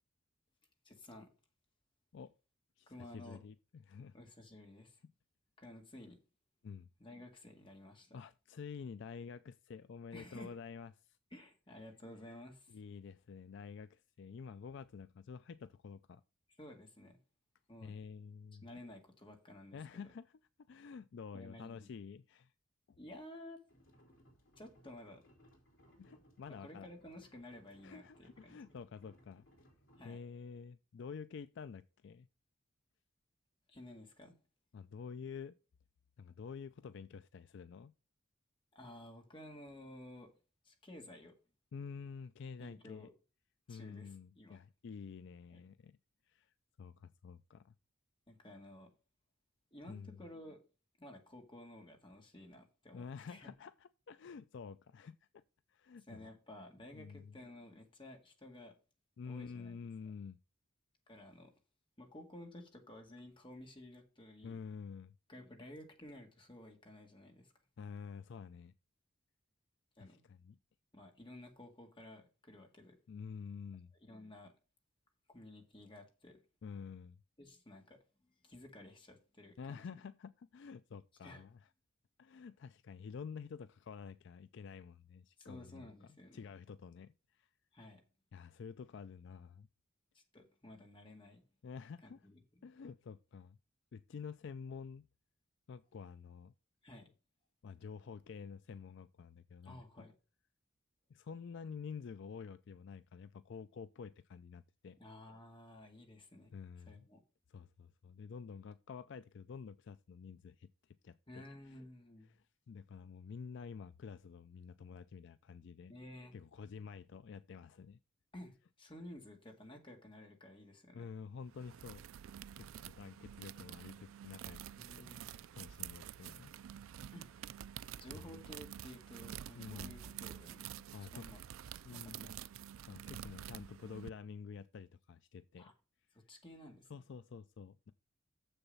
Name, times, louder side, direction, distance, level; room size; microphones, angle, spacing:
voice 1, 0.8-1.3 2.9-3.4 4.1-5.0 5.6-6.2 7.0-8.2 10.1-10.6 11.3-12.8 16.6-17.2 17.7-17.9 18.6-19.8 21.3-21.9 23.0-23.6 24.6-25.2 26.6-28.7 30.0-30.2 33.7-34.4 38.8-40.3 40.6-41.3 42.6-43.1 43.7-44.6 45.5-45.6 48.3-48.9 49.7-50.6 51.0-53.5 56.1-58.7 59.3-59.8 61.1-61.5 62.0-64.6 65.3-67.5 70.0-70.2 70.9-73.0 74.0-74.5 75.3-76.4 77.4-78.0 78.4-79.8 81.2-81.4 85.4-86.5 87.7-88.0 90.1-91.4 92.0-92.7 96.8-97.1 99.6-100.1 105.0-106.5 106.9-107.2 111.3-112.3 115.9-116.4 118.3-121.0 124.8-125.4 127.1-127.3 128.0-130.7 131.1-131.4 131.9-132.4 135.6-135.7 136.1-136.9, left 1 dB, 25° left, 1.9 m, -53 dB
voice 2, 2.8-3.6 3.9-4.2 6.6-6.9 8.1-11.2 12.7-16.2 17.8-18.8 19.7-22.5 22.9-23.0 26.0-26.9 27.8-29.5 30.0-32.3 34.7-35.5 36.2-37.9 41.7-43.1 43.7-46.0 46.3-47.7 49.9-50.2 52.9-55.4 55.7-56.3 56.9-57.4 59.2-60.4 64.4-65.1 67.8-68.7 70.0-70.6 73.1-73.9 76.6-77.2 79.6-81.7 82.2-87.5 88.3-89.7 91.6-92.3 92.6-93.6 93.9-95.0 95.7-96.5 97.6-100.1 101.1-105.0 106.5-107.1 107.5-111.8 112.3-115.9 116.3-118.0 120.9-122.0 122.6-124.6 125.0-126.5 128.1-128.3 129.6-130.0 130.9-131.3 131.8-132.4 132.9-135.7 136.9-137.9, left 6 dB, 60° left, 0.4 m, -49 dB
sound 1, 23.7-30.1, equal, 75° left, 3.5 m, -65 dB
sound 2, 121.5-134.1, right 10 dB, 80° right, 0.4 m, -49 dB
7.1 x 6.8 x 5.5 m
head